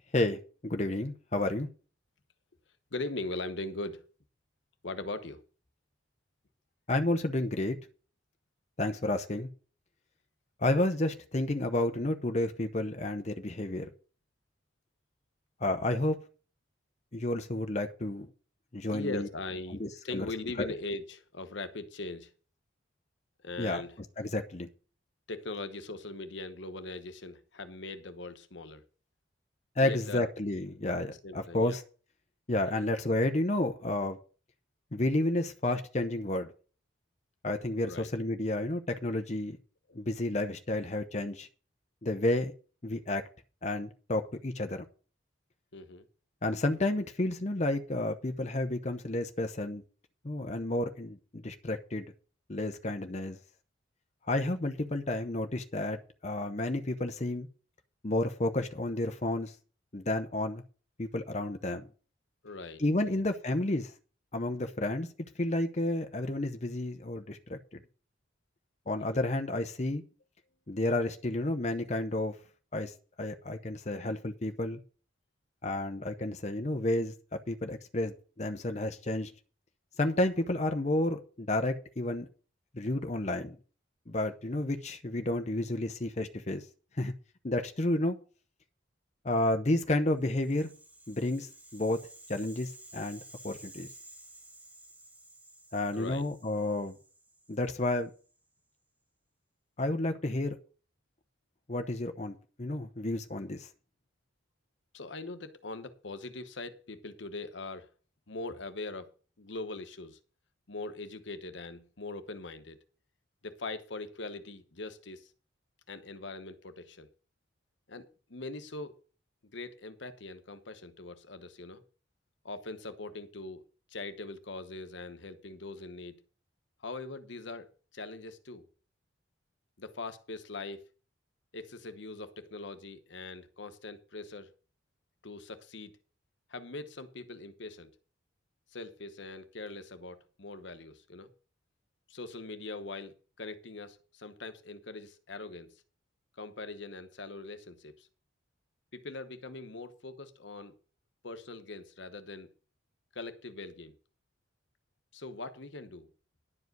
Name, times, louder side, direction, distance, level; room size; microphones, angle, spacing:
voice 1, 0.1-1.7 6.9-7.8 8.8-9.5 10.6-13.9 15.6-16.1 17.1-18.3 18.7-19.3 19.7-20.3 20.6-20.7 23.6-23.8 24.2-24.7 29.8-31.8 32.5-34.2 34.9-36.5 37.4-39.6 39.9-41.5 42.0-42.5 42.8-43.2 43.6-44.8 46.4-49.8 50.2-52.0 52.5-53.4 54.3-57.5 58.0-59.5 59.9-60.6 61.0-61.9 62.8-63.9 64.3-65.1 65.4-67.8 68.9-70.0 70.7-72.3 72.7-74.8 75.6-77.1 77.5-79.3 80.0-82.3 82.7-83.6 84.1-86.6 87.0-87.1 87.4-88.2 89.2-90.7 91.1-92.0 92.3-93.9 95.7-96.9 97.5-98.1 99.8-100.6 101.7-103.7, left 1 dB, 35° left, 0.8 m, -31 dB
voice 2, 2.9-4.0 4.8-5.4 18.9-22.3 23.4-24.0 25.3-28.8 29.8-30.3 31.2-31.8 32.6-32.9 37.8-38.1 39.9-40.0 45.7-46.1 62.4-63.3 69.0-69.2 95.9-96.2 104.9-107.9 108.3-109.1 109.4-110.2 110.7-112.8 113.4-115.3 115.9-117.1 117.9-119.0 119.4-121.8 122.4-123.6 123.9-126.2 126.8-127.7 127.9-128.7 129.8-130.9 131.5-134.5 135.2-135.9 136.5-137.9 138.7-141.3 142.1-145.7 146.4-148.1 148.9-150.7 151.2-152.5 153.1-153.9 155.1-156.1, left 2 dB, 70° left, 1.1 m, -41 dB
Rattle (instrument), 90.2-98.4, right 1 dB, 10° right, 2.3 m, -54 dB
11.0 x 4.9 x 7.9 m
head